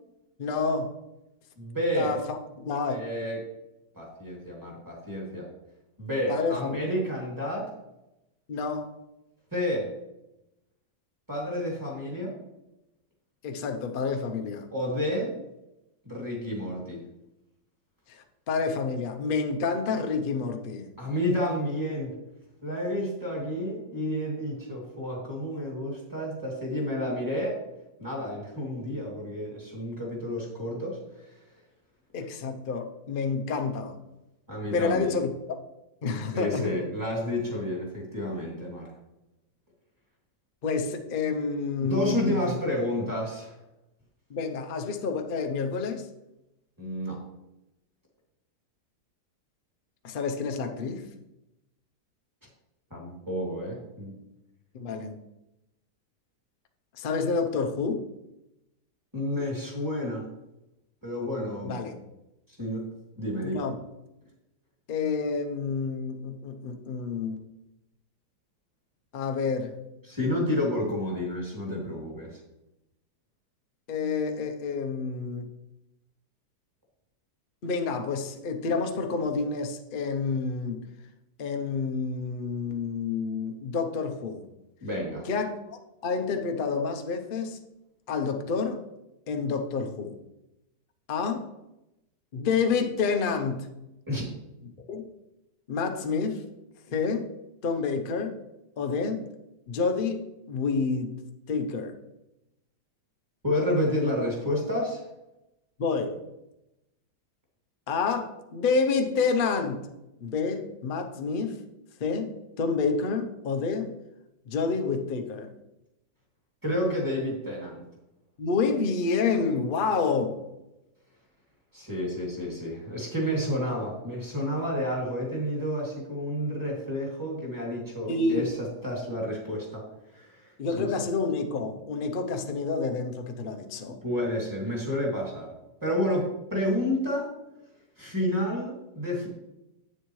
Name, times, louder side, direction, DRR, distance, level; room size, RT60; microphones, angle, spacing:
voice 1, 0.4-0.9 1.9-3.0 6.3-6.8 8.5-8.9 13.4-14.7 18.1-20.9 32.1-34.0 34.7-35.3 36.0-36.7 40.6-42.6 44.3-46.1 50.0-51.1 54.7-55.2 57.0-58.1 61.6-62.0 63.4-63.8 64.9-67.4 69.1-69.8 73.9-75.5 77.6-80.8 81.4-84.5 85.2-87.6 88.1-88.8 89.3-90.1 91.1-91.5 92.3-93.7 94.9-95.0 95.7-96.4 96.9-97.3 97.6-98.3 98.8-99.2 99.7-101.1 101.5-102.0 105.8-106.2 107.9-109.9 110.2-111.6 112.0-113.9 114.5-115.5 118.4-120.4 128.1-128.5 130.6-134.0, left 4 dB, 45° left, 5 dB, 0.7 m, -29 dB
voice 2, 1.6-2.1 2.9-3.4 4.0-5.5 6.0-7.7 9.5-9.9 11.3-12.3 14.7-15.3 16.0-17.0 21.0-22.1 22.6-27.6 28.0-31.3 34.5-35.2 36.3-38.9 41.8-43.6 46.8-47.2 52.9-54.2 59.1-60.2 61.0-61.8 62.6-62.8 63.2-63.7 70.0-72.4 84.8-85.3 94.1-94.3 103.4-105.0 116.6-117.8 121.7-129.8 130.1-130.5 134.0-135.5 135.8-137.3 138.0-139.3, left 1 dB, 10° right, -3 dB, 2.4 m, -30 dB
8.9 x 7.1 x 3.1 m, 0.92 s
omnidirectional pair, 1.8 m